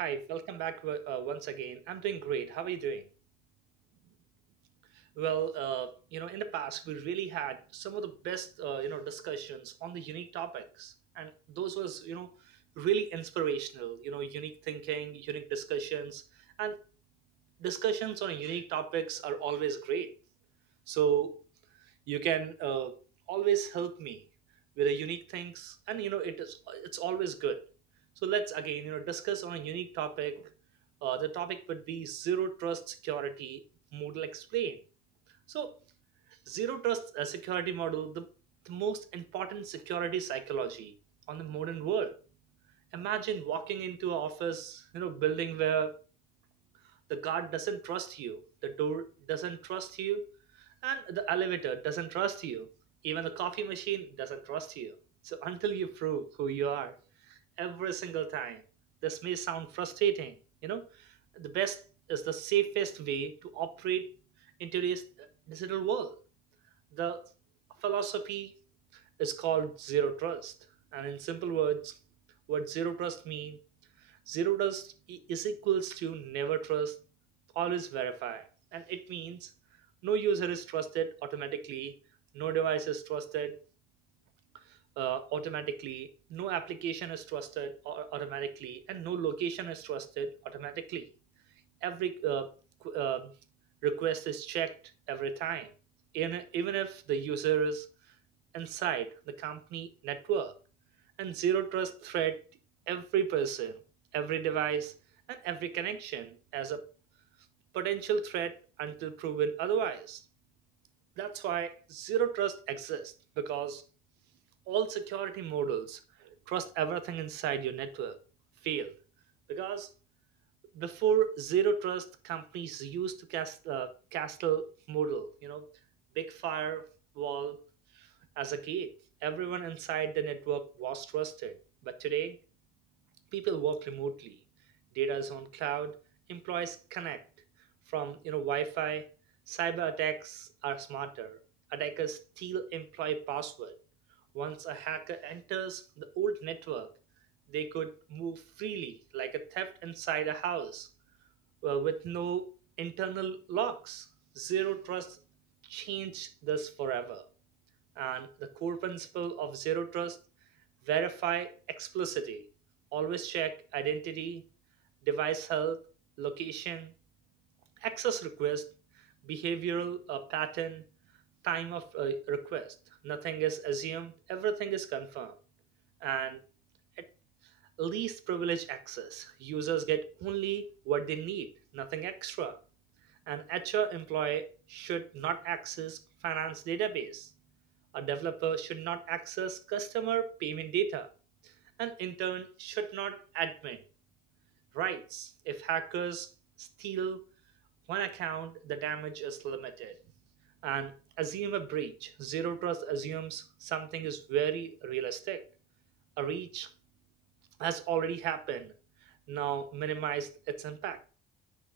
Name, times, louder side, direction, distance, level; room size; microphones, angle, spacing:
voice 1, 0.0-3.0 5.2-12.3 12.8-16.2 16.6-16.8 17.6-20.1 20.9-21.4 22.1-23.0 23.3-24.2 24.8-27.6 28.2-30.4 31.0-33.6 33.9-34.8 35.5-35.7 36.5-38.3 38.7-40.9 41.3-42.2 42.9-46.0 47.1-50.3 50.8-52.7 53.0-54.9 55.2-56.9 57.3-58.6 59.0-60.3 60.6-61.8 62.1-64.1 64.6-66.2 66.9-67.3 67.8-68.5 69.2-70.5 70.9-72.0 72.5-73.6 74.3-76.9 77.6-79.5 80.0-81.9 82.3-83.6 85.0-91.0 91.8-92.5 92.8-93.3 93.8-94.8 95.1-95.7 96.1-97.9 98.5-100.6 101.2-102.4 102.9-103.8 104.1-104.9 105.3-106.9 107.7-110.2 111.2-113.8 114.7-118.2 118.6-119.0 119.5-119.9 120.7-125.7 126.2-126.9 127.2-127.6 128.0-128.1 128.4-128.9 129.2-131.6 131.8-132.4 133.3-134.4 134.9-135.9 136.3-137.2 137.9-139.1 139.5-141.4 141.7-143.7 144.3-146.9 147.5-150.9 151.6-152.4 152.8-154.1 154.3-155.2 155.7-157.3 158.0-160.2 160.9-162.4 162.9-164.4 165.0-165.8 166.2-166.9 167.8-168.7 169.2-170.8 171.4-172.8 173.0-175.3 176.0-176.4 177.0-177.1 177.8-181.5 181.7-182.6 183.3-187.3 187.9-191.1 191.4-191.5 191.8-193.8 194.7-196.3 196.6-197.2 197.9-199.9 200.6-205.4 206.2-206.7 207.6-208.7 209.3-211.0, right 9 dB, 90° right, 0.8 m, -33 dB
9.6 x 3.7 x 3.7 m
cardioid pair, 110°, 17 cm